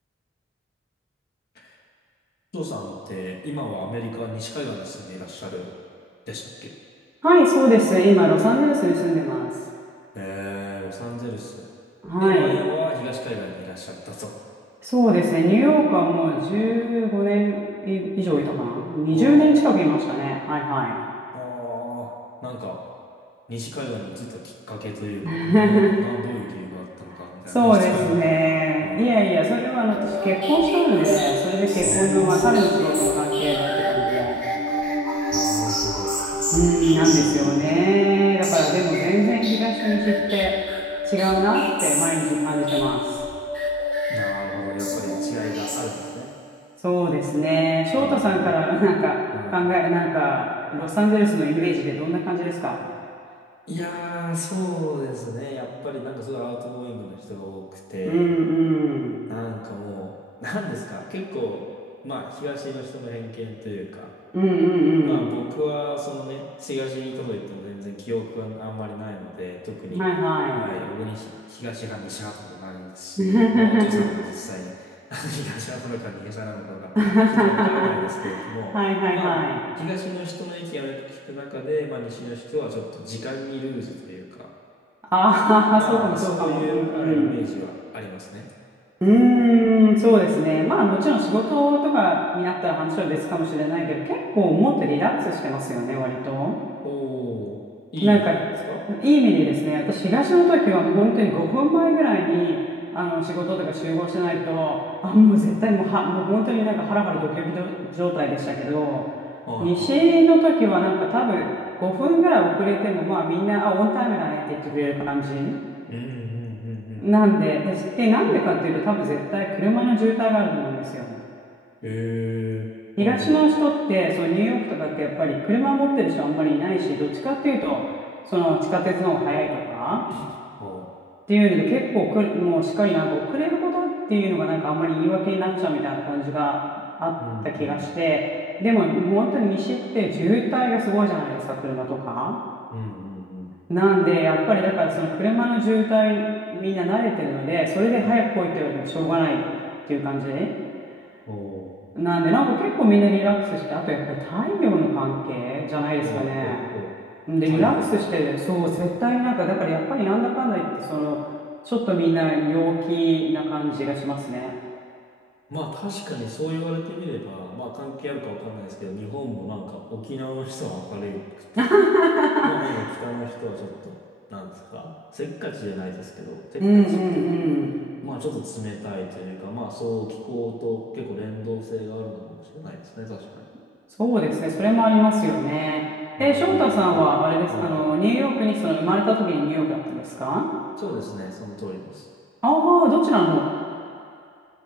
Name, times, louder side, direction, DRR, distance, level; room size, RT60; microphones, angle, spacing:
voice 1, 2.5-5.7 6.3-6.7 10.1-11.6 12.2-14.4 19.1-19.8 21.3-22.1 22.4-22.8 23.5-28.5 28.8-29.1 31.8-32.6 35.3-36.2 36.9-37.8 44.1-46.3 47.9-48.5 49.3-49.6 53.7-58.3 59.3-60.1 60.4-61.6 62.0-64.1 65.0-70.0 70.5-76.9 77.3-78.7 79.1-79.4 79.8-84.5 85.7-88.5 96.8-97.6 97.9-98.4 98.7-99.1 109.5-110.0 115.8-117.1 121.8-122.7 123.0-123.4 130.1-130.3 130.6-130.8 137.2-137.8 142.7-143.5 151.3-151.9 156.0-156.9 157.4-157.9 165.5-171.2 171.5-171.7 172.4-174.0 174.3-176.6 176.9-177.2 178.0-183.4 186.2-187.1 187.5-187.8 190.8-192.1, left 1 dB, 55° left, -1 dB, 1.0 m, -32 dB
voice 2, 7.2-9.5 12.0-12.6 14.8-21.0 25.2-25.9 27.5-34.4 36.5-40.5 41.1-43.0 46.8-49.1 49.5-52.8 58.0-59.2 64.3-65.3 69.9-70.7 73.2-74.0 77.0-77.9 78.2-78.4 78.7-79.6 85.1-87.4 89.0-96.6 98.0-98.4 98.9-102.6 102.9-104.8 105.0-109.0 109.6-111.5 111.8-115.5 117.0-121.2 123.0-127.8 128.3-130.0 131.3-136.6 137.0-137.1 137.6-138.2 138.6-142.4 143.7-146.2 146.5-149.6 149.9-150.5 152.0-156.7 157.3-161.2 161.7-164.5 171.6-172.7 176.6-177.8 184.0-185.8 186.2-190.5 192.4-193.4, equal, 15° right, -4 dB, 0.9 m, -20 dB
sound 1, 29.9-46.3, equal, 5° left, 1.4 m, -26 dB
15.5 x 6.3 x 2.3 m, 2.3 s
head